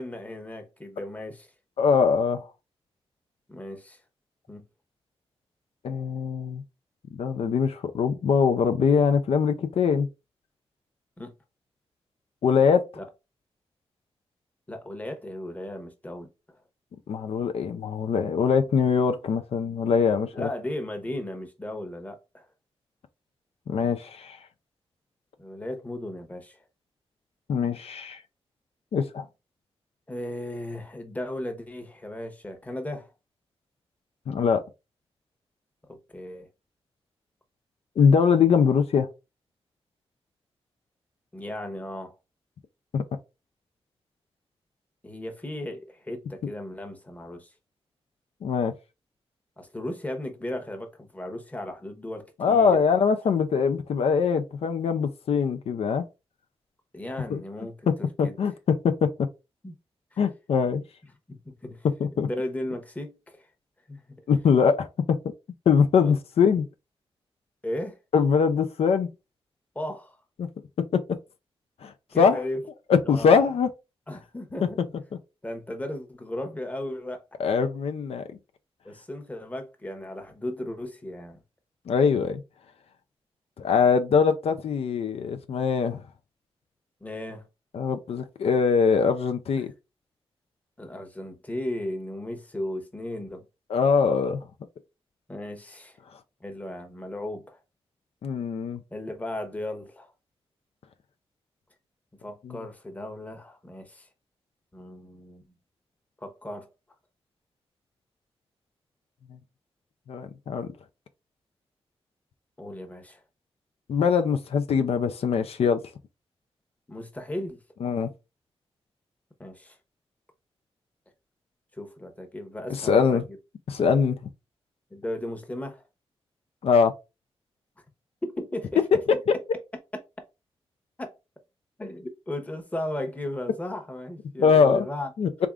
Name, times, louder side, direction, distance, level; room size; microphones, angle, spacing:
voice 1, 0.0-1.5 3.5-4.0 4.5-4.6 11.2-11.3 13.0-13.1 14.7-16.3 20.3-22.5 25.4-26.6 30.1-33.1 35.9-36.5 41.3-42.1 45.0-47.5 49.6-52.8 56.9-58.4 59.6-59.7 60.1-60.2 61.3-61.9 62.1-63.5 63.9-64.0 66.0-66.1 67.6-68.0 69.7-70.2 72.1-72.6 73.0-73.4 74.1-74.9 75.4-77.2 78.8-81.4 87.0-87.4 89.5-89.6 90.8-93.4 95.3-96.0 96.4-97.6 98.9-100.1 102.2-104.1 104.7-105.4 106.2-106.7 112.6-113.2 116.9-117.6 119.4-119.8 121.7-123.2 124.9-125.8 128.2-129.2 131.0-131.1 131.8-135.1, left 1 dB, 15° left, 0.9 m, -36 dB
voice 2, 1.8-2.5 5.8-6.6 7.2-10.1 12.4-12.9 17.1-20.5 23.7-24.4 27.5-28.2 28.9-29.3 34.3-34.6 38.0-39.1 42.9-43.0 48.4-48.7 52.4-56.0 57.3-57.4 57.9-59.3 60.2-60.8 61.8-62.3 64.3-65.2 65.7-66.7 68.1-69.1 70.4-70.5 70.9-71.0 71.8-72.4 72.9-73.7 77.4-78.2 81.9-82.4 83.6-86.0 87.7-89.7 93.7-94.4 98.2-98.8 102.4-102.6 110.1-110.7 113.9-115.8 117.8-118.1 122.8-123.2 123.7-124.2 126.6-126.9 134.4-134.9 135.2-135.5, left 6 dB, 75° left, 0.4 m, -22 dB
3.5 x 3.5 x 2.4 m
wide cardioid pair, 90°, 10 cm